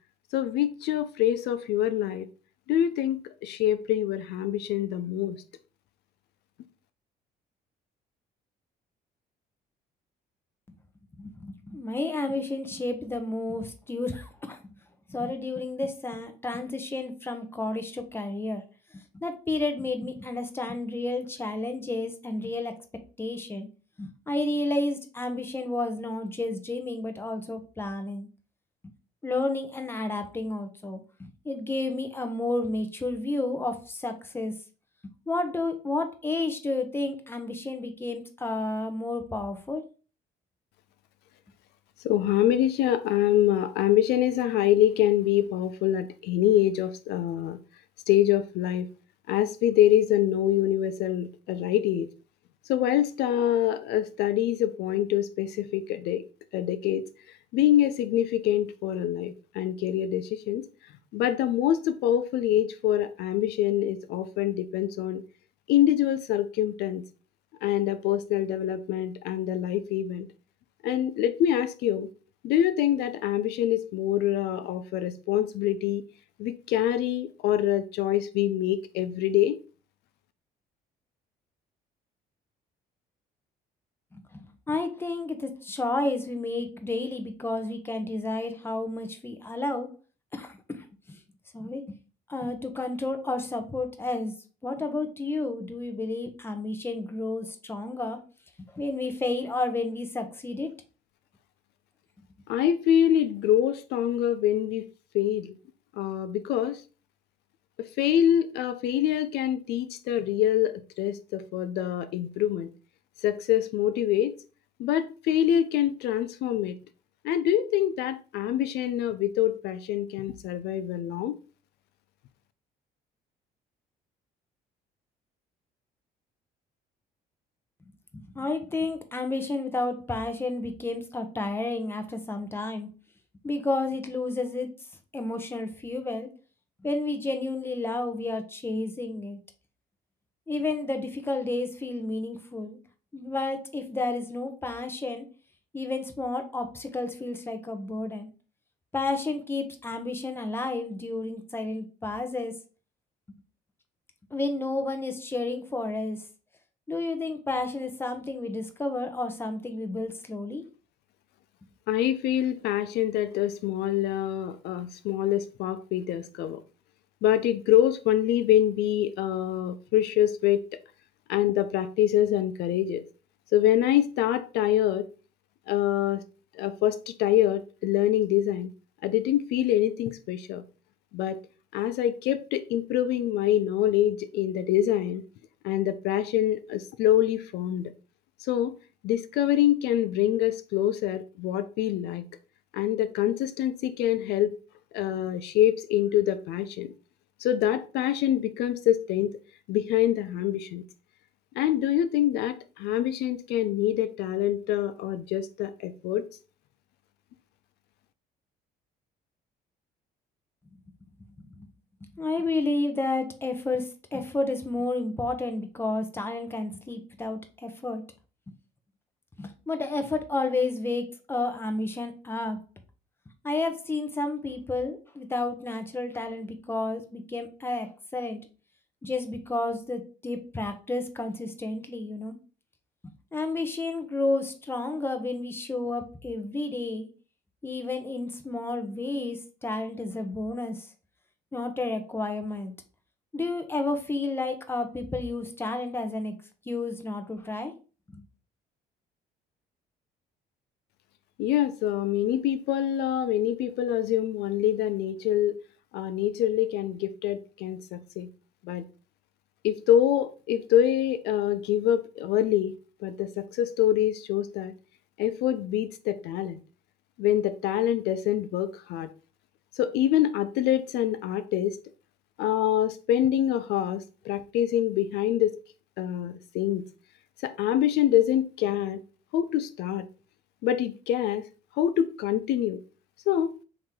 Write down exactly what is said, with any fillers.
So, which uh, phase of your life do you think shaped your ambition the most? My ambition shaped the most during, sorry, during the sa- transition from college to career. That period made me understand real challenges and real expectation. I realized ambition was not just dreaming but also planning, learning and adapting also. It gave me a more mature view of success. What do what age do you think ambition became uh, more powerful? So, ambition, um, uh, ambition is a highly can be powerful at any age of uh, stage of life, as we there is a no universal right age. So, while stu- uh, studies point to specific de- uh, decades being a significant for a life and career decisions, but the most powerful age for ambition is often depends on individual circumstance and a personal development and the life event. And let me ask you, do you think that ambition is more uh, of a responsibility we carry or a choice we make every day? I think it's a choice we make daily because we can decide how much we allow sorry uh, to control or support us. What about you? Do you believe ambition grows stronger when we fail or when we succeed? I feel it grows stronger when we fail uh, because Fail, uh, failure can teach the real thrust for the improvement. Success motivates, but failure can transform it. And do you think that ambition uh, without passion can survive a long? I think ambition without passion becomes a tiring after some time because it loses its emotional fuel. When we genuinely love, we are chasing it. Even the difficult days feel meaningful. But if there is no passion, even small obstacles feels like a burden. Passion keeps ambition alive during silent pauses when no one is cheering for us. Do you think passion is something we discover or something we build slowly? I feel passion that a small, uh, uh, smallest spark we discover, but it grows only when we uh, fresh sweat and the practices and courageous. So when I start tired, uh, uh, first tired learning design, I didn't feel anything special. But as I kept improving my knowledge in the design, and the passion uh, slowly formed. So, discovering can bring us closer what we like, and the consistency can help uh, shapes into the passion. So that passion becomes the strength behind the ambitions. And do you think that ambitions can need a talent uh, or just the efforts? I believe that effort, effort is more important because talent can sleep without effort. But effort always wakes our ambition up. I have seen some people without natural talent because became excellent just because the, they practice consistently, you know. Ambition grows stronger when we show up every day, even in small ways. Talent is a bonus, not a requirement. Do you ever feel like uh, people use talent as an excuse not to try? Yes, uh, many people uh, many people assume only the nature uh, naturally can gifted can succeed, but if though if they uh, give up early, but the success stories shows that effort beats the talent when the talent doesn't work hard. So even athletes and artists uh, spending a hours practicing behind the sc- uh, scenes. So ambition doesn't care how to start, but it cares how to continue. So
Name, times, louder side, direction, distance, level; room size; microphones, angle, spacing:
voice 1, 0.3-2.3 2.7-5.4 42.0-47.6 48.1-48.9 49.3-52.1 52.7-56.2 56.5-57.1 57.5-60.7 61.1-65.2 65.7-67.0 67.6-70.3 70.8-72.1 72.4-76.0 76.4-79.6 102.5-104.9 105.1-105.6 106.0-106.8 107.8-112.7 113.2-114.3 114.8-116.8 117.2-121.4 161.9-166.6 167.2-170.6 171.3-173.0 173.5-175.1 175.7-176.2 176.5-178.7 179.0-180.6 181.1-181.4 181.7-185.2 185.6-187.9 188.4-188.8 189.0-192.2 192.7-194.5 194.9-196.9 197.4-199.4 199.7-200.8 201.6-206.2 251.4-255.6 255.9-258.3 258.6-258.8 259.6-264.7 265.2-266.6 267.2-269.1 269.7-271.8 272.4-275.5 276.0-276.8 277.4-279.0 279.3-280.1 280.6-281.4 281.8-282.8 283.3-283.6, left 12 dB, 80° left, 0.4 m, -25 dB
voice 2, 11.2-14.8 15.1-18.6 18.9-22.8 23.2-23.7 24.0-28.3 28.8-28.9 29.2-34.5 35.0-39.8 84.1-89.9 90.3-91.2 91.5-92.0 92.3-94.3 94.6-98.2 98.7-100.7 128.2-132.9 133.4-134.7 135.1-136.3 136.8-139.4 140.5-142.8 143.1-145.3 145.7-148.3 148.9-152.5 154.3-156.2 156.9-160.6 211.4-211.7 212.0-218.0 219.4-222.6 223.4-228.4 229.0-232.4 233.0-237.1 237.6-240.9 241.5-242.7 243.3-246.3 246.7-247.7 248.1-248.2, left 2 dB, 15° left, 0.8 m, -31 dB
3.7 x 3.1 x 4.4 m
cardioid pair, 110°, 17 cm